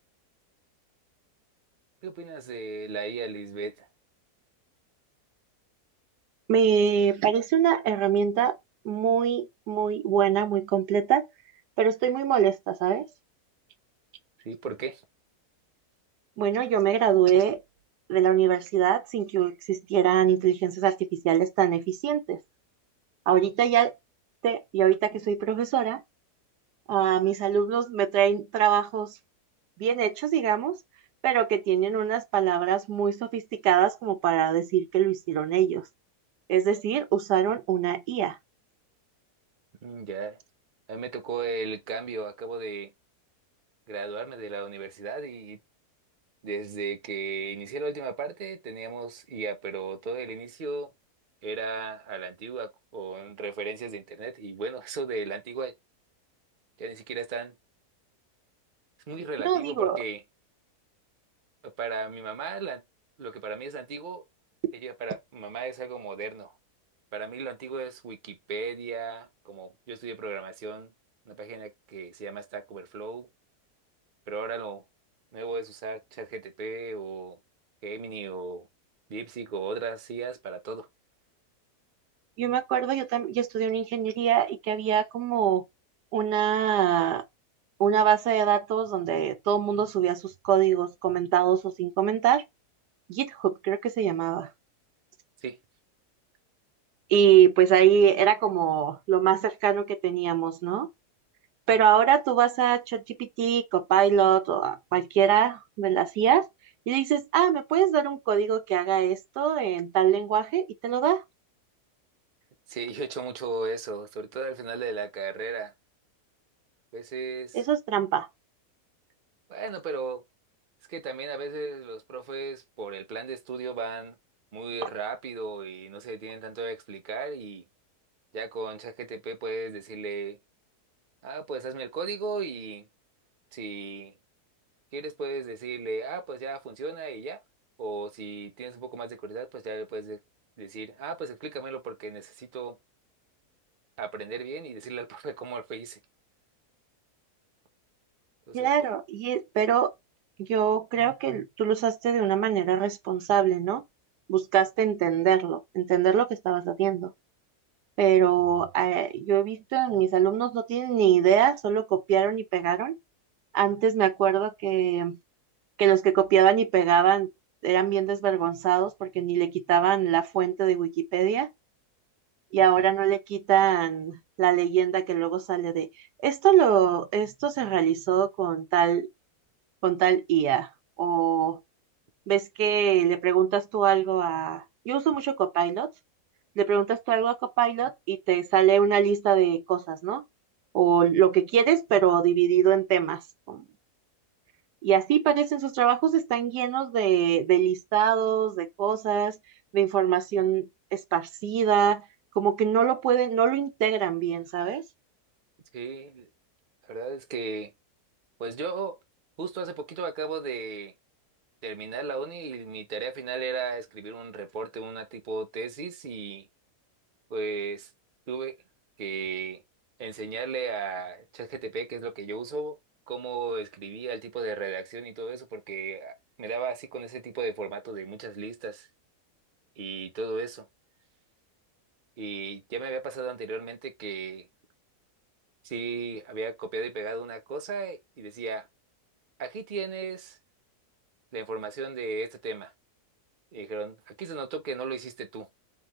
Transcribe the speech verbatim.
¿Qué opinas de la I A, Lisbeth? Me parece una herramienta muy, muy buena, muy completa, pero estoy muy molesta, ¿sabes? Sí, ¿por qué? Bueno, yo me gradué de la universidad sin que existieran inteligencias artificiales tan eficientes. Ahorita ya, te, y ahorita que soy profesora, uh, mis alumnos me traen trabajos bien hechos, digamos, pero que tienen unas palabras muy sofisticadas como para decir que lo hicieron ellos. Es decir, usaron una I A. Ya, a mí me tocó el cambio, acabo de graduarme de la universidad y desde que inicié la última parte teníamos I A, pero todo el inicio era a la antigua con referencias de internet y bueno, eso de la antigua ya ni siquiera están, es muy relativo no, digo... porque para mi mamá la, lo que para mí es antiguo, ella para mi mamá es algo moderno. Para mí lo antiguo es Wikipedia, como yo estudié programación, una página que se llama Stack Overflow, pero ahora lo nuevo es usar ChatGPT o Gemini o DeepSeek o otras I As para todo. Yo me acuerdo, yo, tam- yo estudié una ingeniería y que había como una, una base de datos donde todo el mundo subía sus códigos comentados o sin comentar. GitHub creo que se llamaba. Sí. Y pues ahí era como lo más cercano que teníamos, ¿no? Pero ahora tú vas a ChatGPT, Copilot o a cualquiera de las I As y le dices, ah, ¿me puedes dar un código que haga esto en tal lenguaje? Y te lo da. Sí, yo he hecho mucho eso, sobre todo al final de la carrera. A veces... Eso es trampa. Bueno, pero es que también a veces los profes por el plan de estudio van muy rápido y no se tienen tanto a explicar y ya con ChatGPT puedes decirle, ah, pues hazme el código y si quieres puedes decirle, ah, pues ya funciona y ya. O si tienes un poco más de curiosidad, pues ya le puedes decir, ah, pues explícamelo porque necesito aprender bien y decirle al profe cómo lo hice. Entonces, claro, y, pero yo creo que tú lo usaste de una manera responsable, ¿no? Buscaste entenderlo, entender lo que estabas haciendo. Pero eh, yo he visto en mis alumnos no tienen ni idea, solo copiaron y pegaron. Antes me acuerdo que, que los que copiaban y pegaban eran bien desvergonzados porque ni le quitaban la fuente de Wikipedia y ahora no le quitan la leyenda que luego sale de esto lo esto se realizó con tal con tal I A o ves que le preguntas tú algo a yo uso mucho Copilot, le preguntas tú algo a Copilot y te sale una lista de cosas, ¿no? O lo que quieres pero dividido en temas. Y así parecen, sus trabajos están llenos de, de listados, de cosas, de información esparcida, como que no lo pueden, no lo integran bien, ¿sabes? Sí, la verdad es que, pues yo justo hace poquito acabo de terminar la uni y mi tarea final era escribir un reporte, una tipo tesis y pues tuve que enseñarle a ChatGPT, que es lo que yo uso, cómo escribía, el tipo de redacción y todo eso, porque me daba así con ese tipo de formato de muchas listas y todo eso. Y ya me había pasado anteriormente que sí había copiado y pegado una cosa y decía, aquí tienes la información de este tema. Y dijeron, aquí se notó que no lo hiciste tú.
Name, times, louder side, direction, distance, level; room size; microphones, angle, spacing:
voice 1, 2.0-3.9 14.4-15.0 39.8-40.4 40.9-42.9 43.9-45.6 46.4-50.9 51.4-55.7 56.8-57.5 59.1-60.2 61.8-62.8 63.2-64.2 64.7-66.5 67.1-70.9 71.3-73.3 74.3-74.8 75.3-77.4 77.8-78.7 79.1-80.9 95.4-95.6 112.7-115.7 116.9-117.7 119.5-120.2 120.9-124.1 124.5-127.6 128.3-130.4 131.2-132.9 133.5-134.1 134.9-137.4 137.8-140.2 140.6-142.7 144.0-146.0 148.5-148.7 172.8-172.9 205.7-206.3 206.8-207.7 208.4-209.0 209.4-210.9 211.6-216.5 217.3-217.9 218.3-218.5 219.0-219.6 220.0-222.8 223.1-228.9 229.8-230.7 232.2-234.5 235.6-238.7 239.4-240.4 241.3-242.7 243.5-245.5, right 4 dB, 45° right, 0.7 m, -35 dB
voice 2, 6.5-8.5 8.8-11.2 11.8-13.0 16.4-17.6 18.1-22.4 23.3-23.9 24.4-26.0 26.9-29.1 29.8-30.8 31.2-35.8 36.5-38.4 59.4-60.0 82.4-85.6 86.1-87.2 87.8-92.4 93.1-94.5 97.1-100.9 101.7-106.5 106.9-111.2 117.5-118.3 148.5-149.9 150.5-153.8 154.3-157.1 158.0-163.0 163.5-165.2 165.8-167.3 167.6-171.5 172.5-175.9 176.2-179.1 179.8-180.7 181.0-181.6 182.3-185.9 186.6-190.2 190.7-193.2 193.5-193.6 194.8-199.4 199.7-202.0 202.4-204.8, right 9 dB, 90° right, 1.3 m, -23 dB
3.7 x 3.3 x 3.0 m
omnidirectional pair, 1.7 m